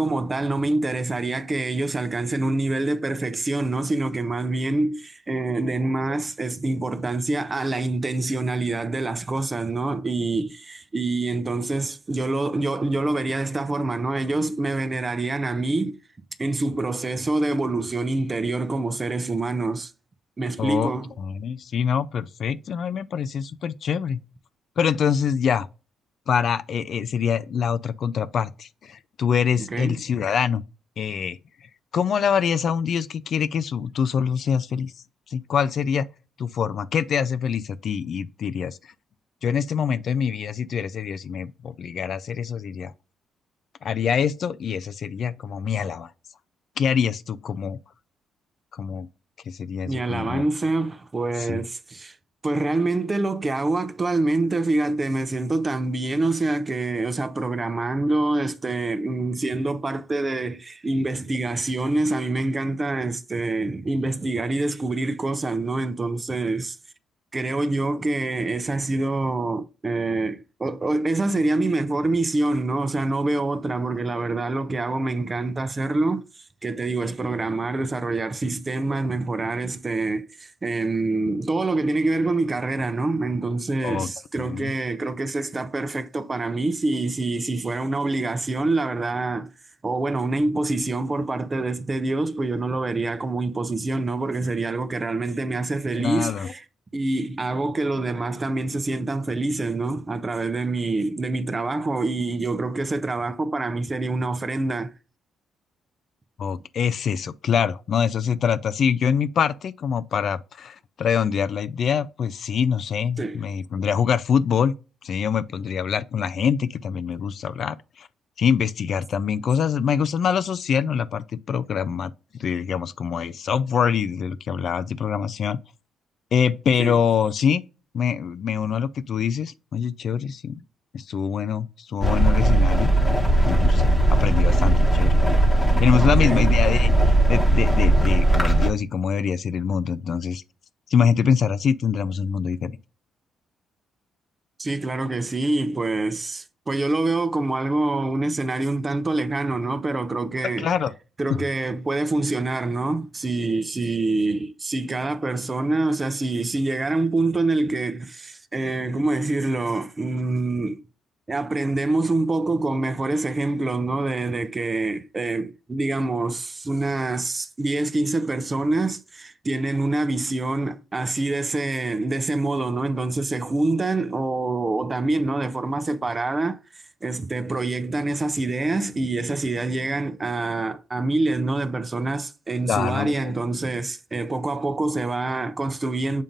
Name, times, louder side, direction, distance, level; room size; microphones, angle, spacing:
voice 1, 0.0-16.0 16.4-19.9 20.4-21.1 29.6-30.3 49.9-52.1 52.4-66.8 67.3-76.3 76.6-89.5 89.8-96.6 96.9-104.9 113.2-113.4 126.8-127.0 136.0-136.5 144.6-150.7 151.2-160.8 161.3-186.2, right 2 dB, 25° right, 0.6 m, -26 dB
voice 2, 20.6-20.9 21.2-24.2 24.8-25.7 26.3-30.6 31.0-31.4 31.9-34.9 35.3-36.1 36.4-38.8 39.4-42.9 43.8-46.1 46.8-47.8 48.7-49.1 49.5-50.4 51.4-51.6 83.8-84.1 84.4-84.7 96.0-96.5 106.4-114.7 115.0-118.1 118.4-122.1 122.4-125.6 126.3-127.6 127.9-130.6 130.9-132.9 133.5-135.2 135.8-140.4 140.9-142.7 150.4-150.9 151.3-151.4 182.7-183.1, left 7 dB, 60° left, 0.4 m, -24 dB
sound 1, 132.0-138.7, right 1 dB, 10° left, 1.1 m, -18 dB
7.3 x 2.5 x 5.2 m
cardioid pair, 90°, 0 cm